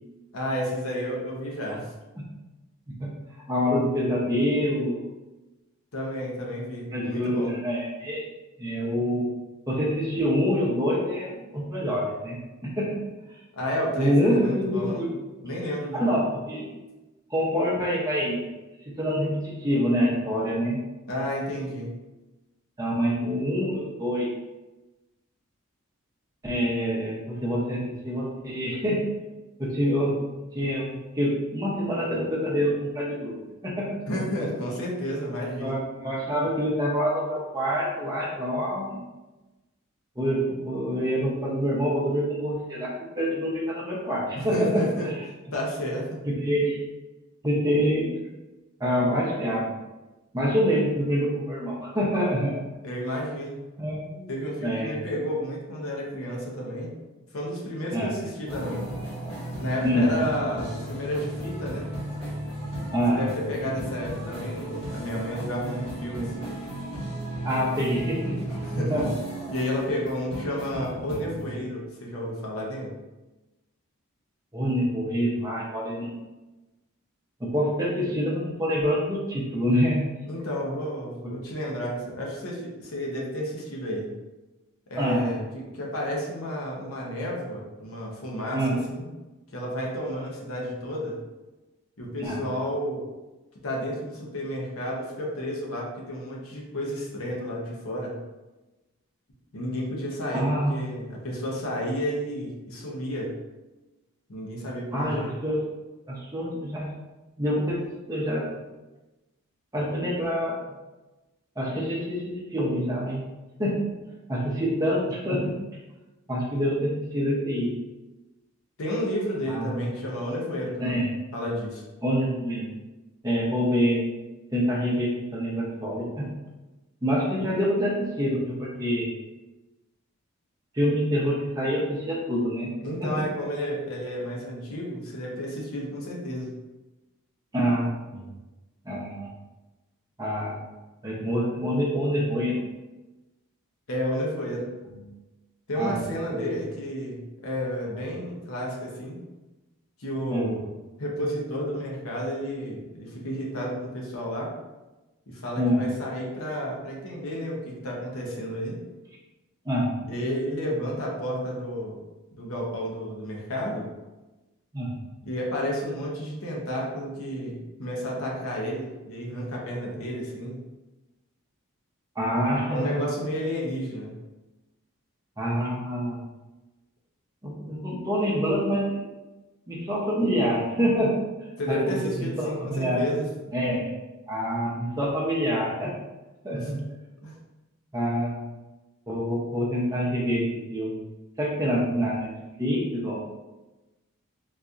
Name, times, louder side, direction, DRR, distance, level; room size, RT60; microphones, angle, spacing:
voice 1, 0.3-1.9 5.9-7.5 13.5-15.1 15.4-16.1 21.1-21.9 34.1-35.8 44.3-45.1 45.5-46.2 52.8-53.6 54.3-56.9 57.3-58.9 59.6-61.9 63.1-66.5 68.6-68.9 69.5-72.9 80.3-84.1 84.9-89.1 89.5-91.2 92.0-93.0 93.6-98.2 99.5-103.3 104.3-105.3 118.8-121.0 121.3-121.8 132.8-136.5 143.9-144.7 145.7-149.2 150.0-150.7 151.0-154.5 155.3-158.8 160.0-162.0 162.3-163.9 165.2-170.6 172.7-174.1 181.6-183.3 186.6-186.8 187.2-187.4, equal, 75° left, -2 dB, 0.8 m, -31 dB
voice 2, 3.3-5.0 6.9-8.2 8.6-9.2 9.7-13.0 14.0-15.1 15.9-16.7 17.3-18.4 18.9-20.8 22.8-24.3 26.4-29.0 29.6-33.4 33.6-33.9 34.4-34.5 35.6-39.0 40.2-42.9 43.2-44.8 46.3-46.8 47.4-48.2 48.8-49.7 50.3-52.5 53.8-54.3 54.6-55.0 57.9-58.2 59.8-60.2 62.9-63.2 67.4-68.4 68.9-69.1 74.5-76.1 77.4-80.0 81.2-81.3 85.0-85.4 88.5-88.8 92.2-92.4 100.3-100.8 104.9-105.7 106.1-106.9 107.4-107.8 108.1-108.6 109.7-110.6 111.6-113.2 113.6-113.8 114.3-115.5 116.3-117.7 119.5-119.8 120.8-121.1 122.0-122.7 123.2-124.0 124.5-126.3 127.0-129.2 130.7-132.7 133.0-133.1 137.5-138.2 138.8-139.3 140.2-140.6 141.0-142.5 144.9-145.0 145.8-145.9 146.3-146.5 147.9-148.0 150.3-150.5 155.6-155.8 159.6-159.9 164.7-165.0 172.2-173.0 175.4-176.2 177.4-179.0 179.7-181.2 181.7-183.0 183.5-183.9 184.3-185.9 186.4-186.8 187.9-188.5 189.1-191.0 191.4-192.3 192.6-193.2, equal, 15° right, -4 dB, 0.6 m, -26 dB
sound 1, 58.5-71.6, right 1 dB, 30° left, 1.1 m, -35 dB
4.0 x 2.7 x 2.4 m, 1.1 s
head